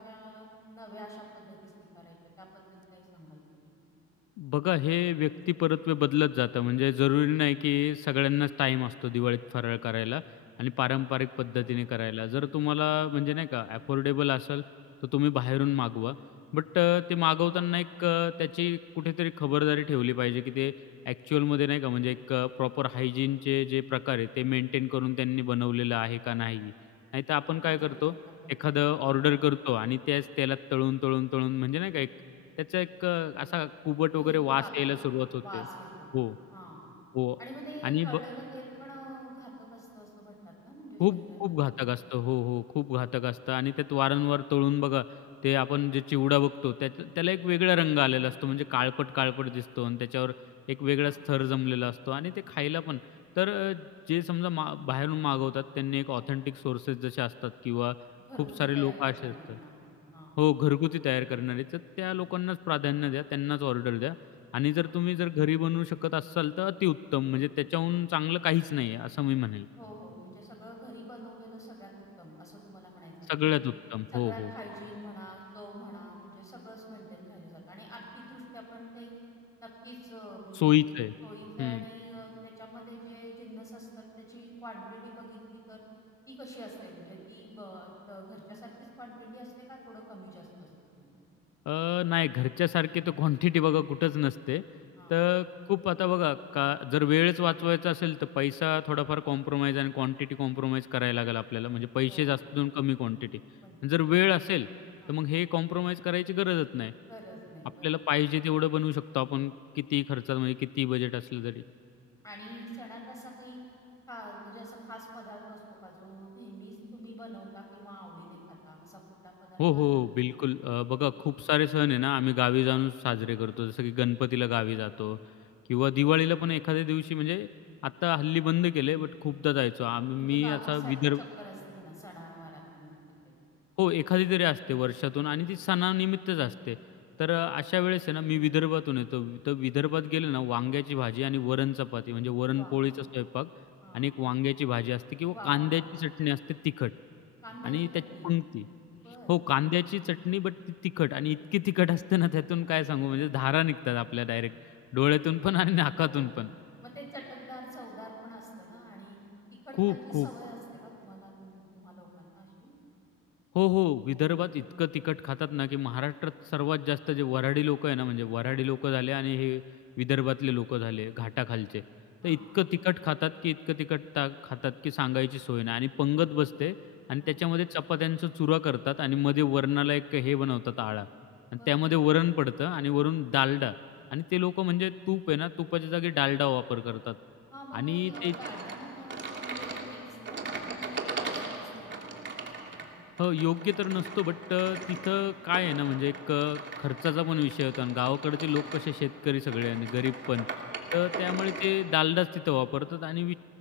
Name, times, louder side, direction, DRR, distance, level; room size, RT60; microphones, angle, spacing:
voice 1, 0.0-3.7 11.6-11.7 17.5-17.6 27.6-27.8 28.1-28.7 29.0-29.5 34.1-35.0 35.4-36.1 36.5-36.8 37.4-41.7 51.0-51.2 56.2-56.3 58.2-59.8 60.1-60.4 64.8-65.0 69.8-73.5 74.1-79.1 79.6-80.8 81.2-85.8 86.3-90.7 91.0-91.1 95.0-95.2 102.1-102.4 103.6-103.8 104.1-104.2 105.0-105.2 107.1-108.0 112.2-113.6 114.1-119.9 121.0-121.1 130.2-132.9 133.2-133.3 137.4-137.5 142.5-142.8 143.8-144.1 145.3-145.9 147.4-148.3 148.9-149.3 155.2-155.3 155.9-156.3 156.8-159.2 159.7-162.7 172.2-172.4 177.2-177.4 181.5-181.7 187.5-192.1 192.4-193.1 200.2-200.4 201.0-201.1, equal, 10° left, 0 dB, 7.2 m, -46 dB
voice 2, 4.4-10.2 10.6-14.6 15.1-16.2 16.5-20.7 21.1-26.7 27.1-28.1 28.5-32.1 32.6-35.6 36.1-36.4 37.1-37.4 37.8-38.1 41.0-45.1 45.4-50.3 50.7-53.0 53.4-57.9 58.6-59.3 60.4-64.2 64.5-69.7 73.3-74.5 80.5-81.1 81.6-81.8 91.7-94.6 95.1-103.3 103.8-104.7 105.1-106.9 107.8-111.6 119.6-125.2 125.7-127.5 127.8-131.2 133.8-136.8 137.2-143.5 143.9-146.9 147.6-147.9 148.2-148.6 149.3-150.6 150.8-154.5 154.9-156.5 159.8-160.3 163.5-169.6 170.0-171.8 172.2-176.8 177.1-181.1 181.5-183.7 184.1-187.2 187.7-188.3 193.2-200.5 200.9-203.3, left 16 dB, 75° left, 17 dB, 0.5 m, -28 dB
sound 1, 188.1-201.7, right 3 dB, 40° right, 2.9 m, -39 dB
28.5 x 19.5 x 7.2 m, 2.7 s
cardioid pair, 90°, 30 cm